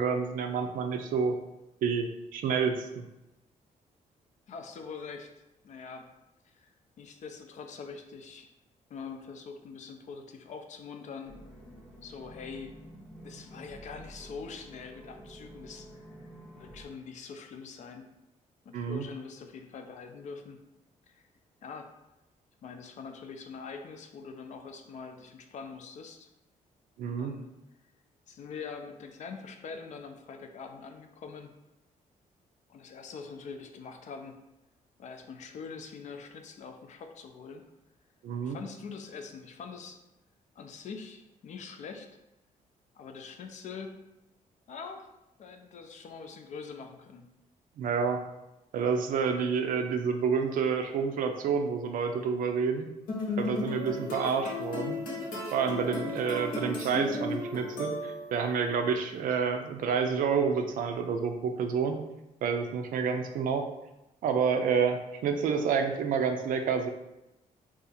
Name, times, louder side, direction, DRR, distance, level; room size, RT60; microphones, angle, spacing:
voice 1, 0.0-1.4 1.8-3.0 18.7-19.1 27.0-27.4 38.2-38.6 47.8-48.2 48.7-52.9 53.4-55.0 55.5-62.0 62.4-63.6 64.2-66.9, right 6 dB, 70° right, 6 dB, 0.4 m, -29 dB
voice 2, 4.5-6.0 6.4-6.7 7.0-8.5 8.9-11.4 12.0-12.8 13.2-16.2 16.5-18.1 18.6-20.6 21.1-21.2 21.6-21.9 22.6-26.3 27.1-27.5 28.3-31.5 32.7-34.4 35.0-37.7 38.4-40.0 40.6-42.1 42.9-43.9 44.7-45.1 45.4-47.3, left 5 dB, 55° left, 5 dB, 0.4 m, -44 dB
sound 1, 11.2-16.9, right 1 dB, ahead, 0.8 m, -49 dB
sound 2, 53.1-58.5, left 2 dB, 80° left, 0.9 m, -35 dB
2.8 x 2.4 x 4.0 m, 0.94 s
cardioid pair, 120°, 14 cm